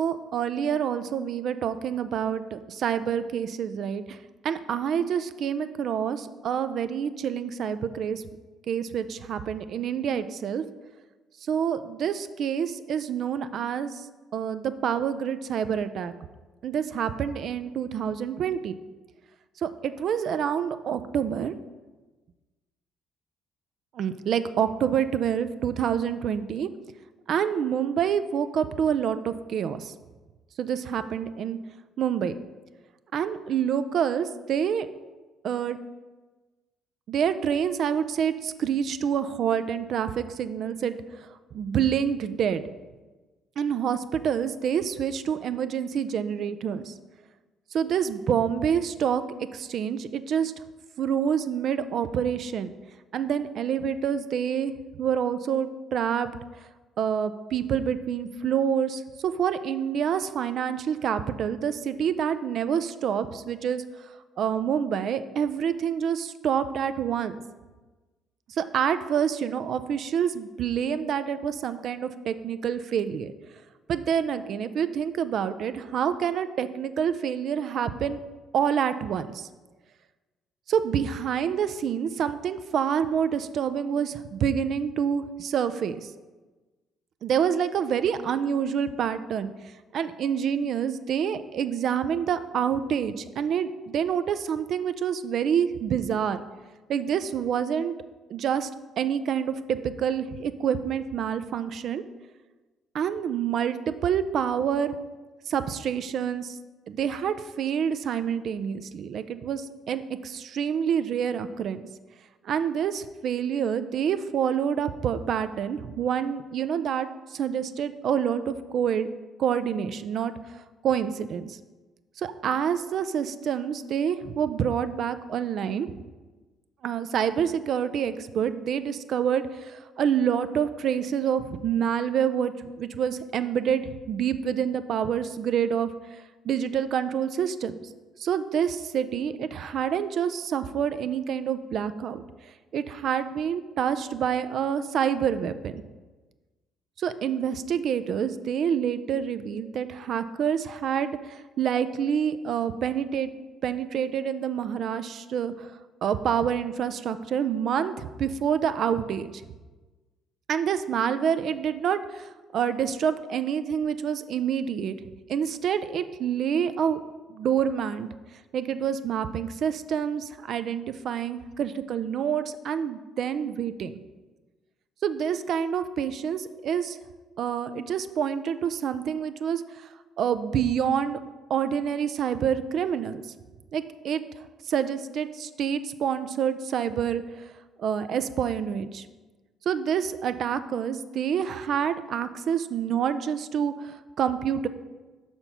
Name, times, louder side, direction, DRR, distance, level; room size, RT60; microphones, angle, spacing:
voice 1, 0.0-4.2 4.4-8.2 8.7-10.6 11.5-14.0 14.3-16.1 16.6-18.8 19.6-21.6 23.9-26.7 27.3-29.9 30.6-31.6 32.0-32.4 33.1-34.9 35.4-35.8 37.1-41.0 41.5-42.7 43.6-46.9 47.7-49.2 49.5-50.5 51.0-52.7 53.1-54.7 55.0-56.3 57.0-63.8 64.4-67.3 68.6-73.3 73.9-78.2 78.5-79.5 80.7-86.1 87.2-89.5 89.9-96.4 96.9-97.9 98.3-98.7 99.0-102.0 102.9-104.9 105.5-106.6 106.9-111.8 112.4-119.1 119.4-120.3 120.8-121.6 122.2-125.9 126.8-135.9 136.4-137.9 138.2-142.2 142.7-145.8 147.0-153.3 153.6-159.3 160.5-165.0 165.3-167.0 167.3-168.1 168.5-174.0 175.0-177.0 177.4-179.6 180.2-181.2 181.5-183.3 183.7-184.2 184.7-187.4 187.8-189.0 189.7-194.7, right 8 dB, 60° right, 12 dB, 0.3 m, -27 dB
5.8 x 4.3 x 5.5 m, 1.2 s
hypercardioid pair, 45°, 0 cm